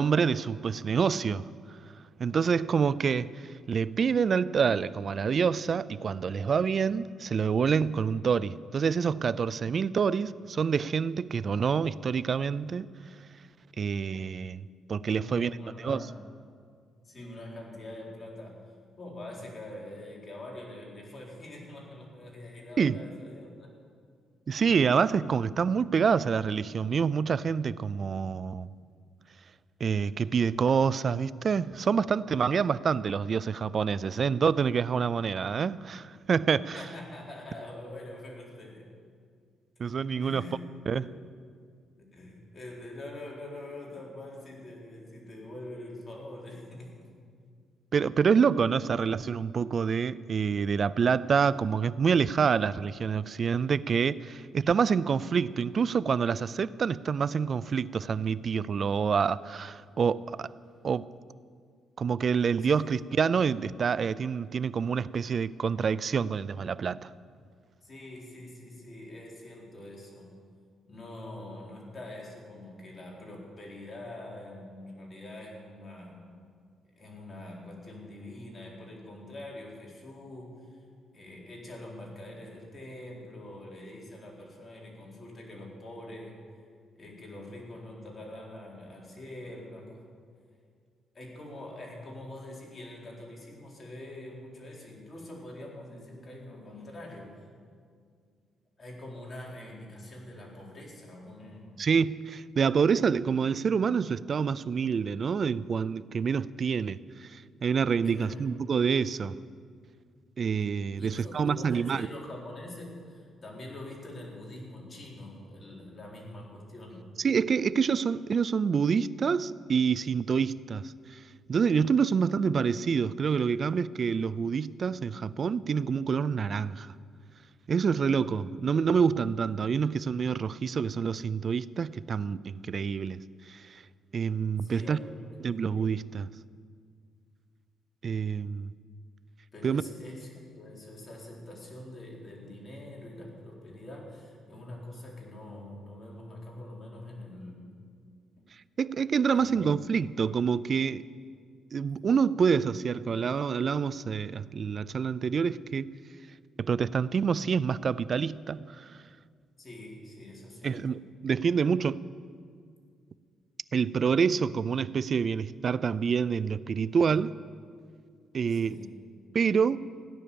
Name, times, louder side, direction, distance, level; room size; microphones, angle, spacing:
voice 1, 0.0-1.8 2.2-12.9 13.8-16.0 22.8-23.0 24.5-28.7 29.8-36.8 39.8-40.4 40.9-41.1 47.9-60.5 60.8-61.1 62.0-67.1 101.8-109.4 110.4-112.1 117.2-121.2 121.5-126.9 127.7-133.8 134.1-135.0 135.4-136.3 138.0-138.7 139.6-139.8 148.8-151.1 151.7-155.9 156.6-159.0 160.6-162.0 163.7-167.3 168.3-168.8 169.3-169.8, right 6 dB, 50° right, 0.4 m, -27 dB
voice 2, 15.2-16.1 17.0-23.7 36.7-38.9 40.2-41.1 42.0-47.1 62.8-62.9 67.8-70.3 70.9-76.2 77.0-80.8 81.1-86.4 86.9-90.0 91.1-97.3 98.8-101.7 108.0-108.4 111.0-117.0 134.6-135.7 139.5-147.7 149.3-149.8 159.6-161.0 168.5-169.0, left 1 dB, 35° left, 4.1 m, -44 dB
17.0 x 10.0 x 7.0 m
cardioid pair, 90°, 0 cm